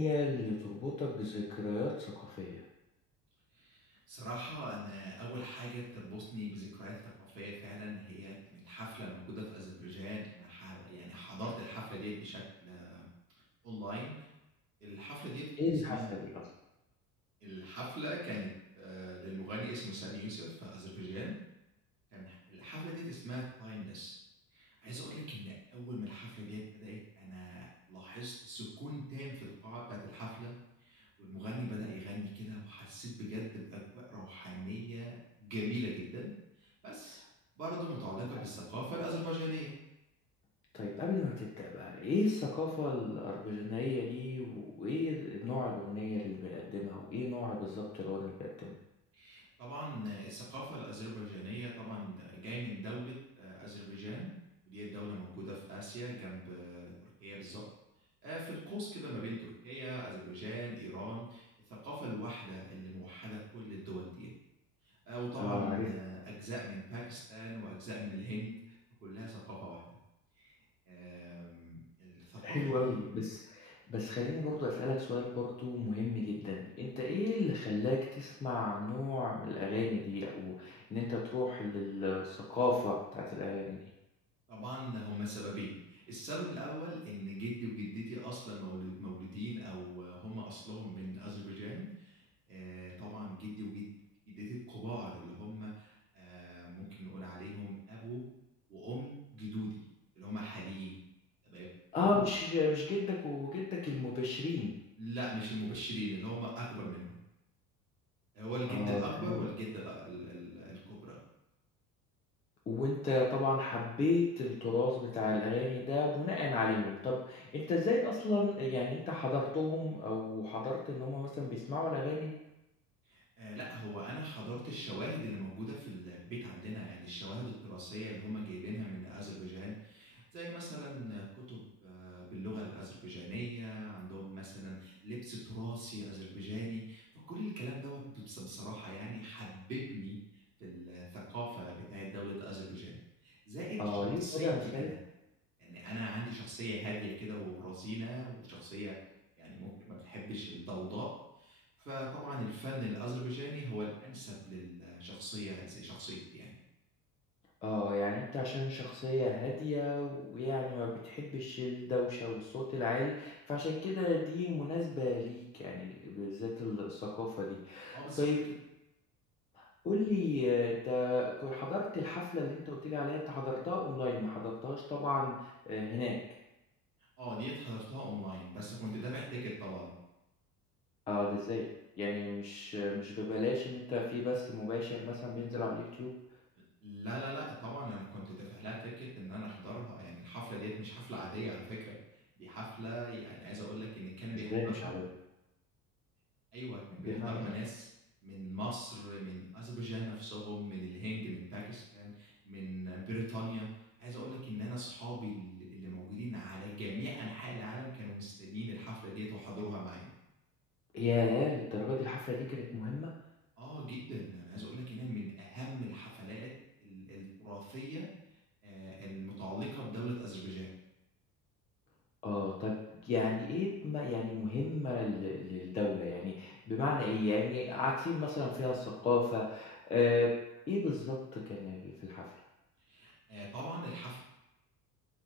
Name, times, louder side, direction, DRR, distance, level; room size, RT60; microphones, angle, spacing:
voice 1, 0.0-2.6 15.6-16.4 40.7-48.7 65.4-65.9 72.4-83.8 101.9-104.7 108.7-109.4 112.7-122.4 143.8-144.9 157.6-168.4 169.6-176.2 181.1-181.6 182.0-186.1 194.3-195.1 196.9-197.5 210.9-213.1 222.2-222.7 223.0-230.3 230.7-232.2, left 3 dB, 15° left, -3 dB, 0.3 m, -34 dB
voice 2, 3.5-13.1 13.6-14.3 14.8-16.1 17.4-21.3 22.1-24.1 24.5-30.5 30.8-36.3 36.6-37.2 37.6-39.7 49.1-54.3 54.7-57.6 58.2-64.3 64.8-68.8 69.0-69.8 70.4-70.5 70.9-73.0 84.5-94.0 94.3-98.2 98.7-99.8 100.2-101.0 101.4-101.7 105.0-107.2 108.3-111.2 123.1-143.8 144.2-145.0 145.6-149.0 149.4-151.1 151.4-156.6 167.9-168.3 177.2-179.9 186.8-192.0 192.4-194.9 196.5-197.9 198.2-203.7 204.0-210.1 213.6-216.5 216.8-218.1 218.6-220.7 232.9-234.2, equal, 85° right, -7 dB, 1.0 m, -42 dB
3.4 x 2.4 x 3.6 m, 0.89 s
figure-of-eight pair, 65°, 48 cm